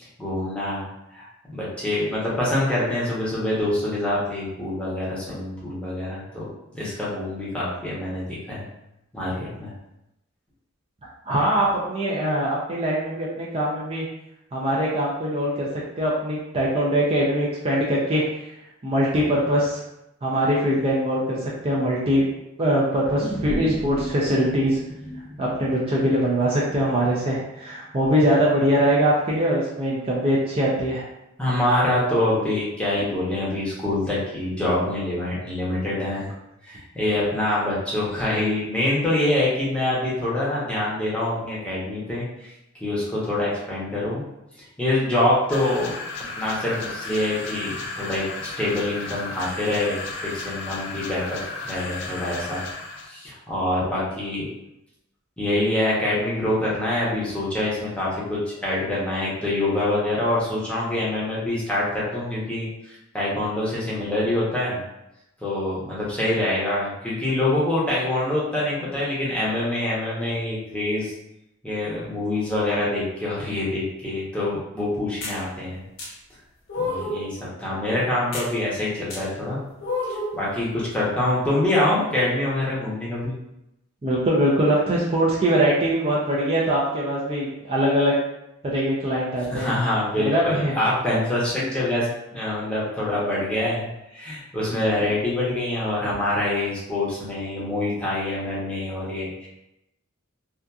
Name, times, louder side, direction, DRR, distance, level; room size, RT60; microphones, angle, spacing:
voice 1, 0.2-0.8 1.1-8.6 9.1-9.7 31.4-36.3 36.6-42.5 42.8-44.2 44.8-51.4 51.6-52.6 53.1-54.4 55.4-64.8 65.4-71.1 71.6-75.8 76.8-79.6 80.3-83.3 89.5-93.9 94.1-99.5, left 1 dB, 5° left, -7 dB, 0.8 m, -25 dB
voice 2, 11.3-14.1 14.5-15.7 16.0-18.5 18.8-19.8 20.2-22.3 22.6-24.8 25.4-31.0 46.5-46.6 84.0-88.2 88.6-89.7 90.2-90.8 91.6-91.7, right 1 dB, 30° right, -6 dB, 0.4 m, -22 dB
sound 1, 23.0-27.5 28.0-28.1, equal, 80° right, 1.1 m, -34 dB
sound 2, 45.5-53.1, left 3 dB, 60° left, 0.4 m, -34 dB
sound 3, 75.2-75.4 76.0-76.1 76.7-77.2 78.3-78.5 79.1-79.2 79.8-80.4, left 2 dB, 80° left, 0.9 m, -29 dB
2.7 x 2.4 x 2.2 m, 0.87 s
head